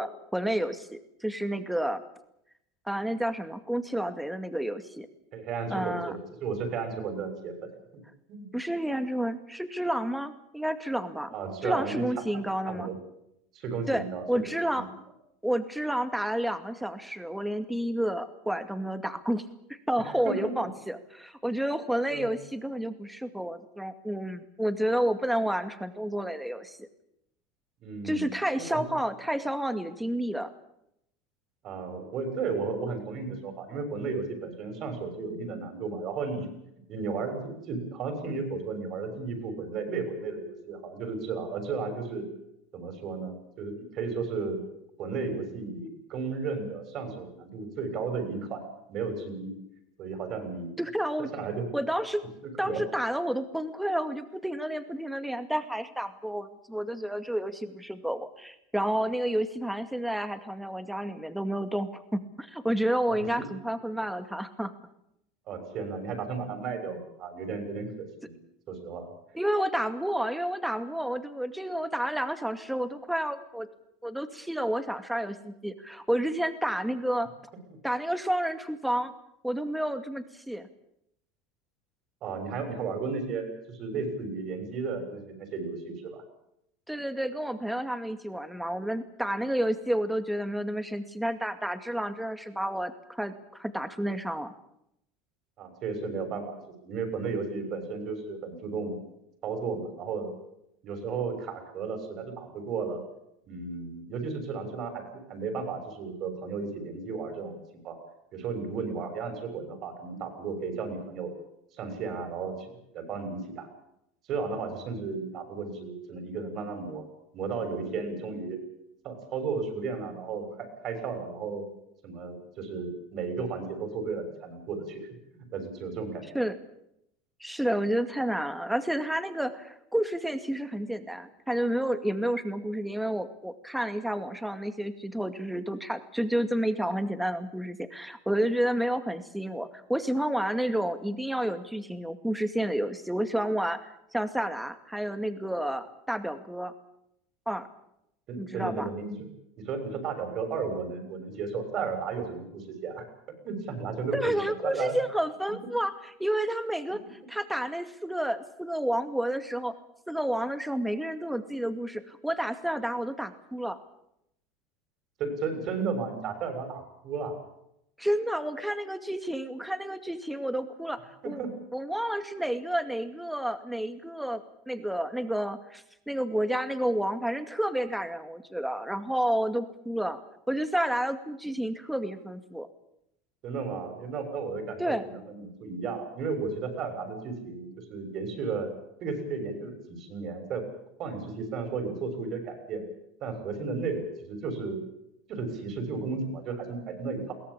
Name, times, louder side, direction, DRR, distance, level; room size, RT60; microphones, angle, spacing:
voice 1, 0.0-2.0 2.9-5.1 5.7-6.2 8.5-11.3 11.6-12.9 13.9-14.8 15.4-19.4 19.7-26.8 28.0-30.5 50.8-51.3 51.7-52.2 52.6-64.7 69.3-73.7 74.0-77.3 77.8-79.1 79.4-80.7 86.9-94.5 126.3-126.6 127.4-146.7 147.5-147.7 148.4-148.9 154.1-155.9 156.2-159.7 160.1-163.8 168.0-171.0 171.2-171.4 171.7-180.2 180.5-182.7 184.8-185.0, right 1 dB, 5° right, 9 dB, 2.2 m, -30 dB
voice 2, 5.3-7.5 8.3-8.5 11.3-13.0 13.5-14.3 14.7-14.8 20.0-20.5 22.1-22.3 27.8-28.3 28.6-28.9 31.6-36.5 36.9-42.3 42.7-44.6 45.0-48.6 48.9-49.5 50.0-50.8 51.2-51.6 52.4-52.8 63.1-63.5 65.5-68.4 68.7-69.1 82.2-86.2 95.6-99.0 99.4-100.3 100.8-103.0 103.5-108.0 108.3-111.3 111.8-113.7 114.3-117.0 117.3-118.6 119.0-121.6 122.0-126.3 148.3-149.1 149.6-153.1 153.4-154.9 165.2-167.4 171.2-171.5 183.4-188.7 189.0-190.6 191.0-192.8 193.2-194.8 195.3-197.3, right 4 dB, 50° right, 7 dB, 7.1 m, -34 dB
22.0 x 17.0 x 8.7 m, 0.81 s
supercardioid pair, 100°, 0 cm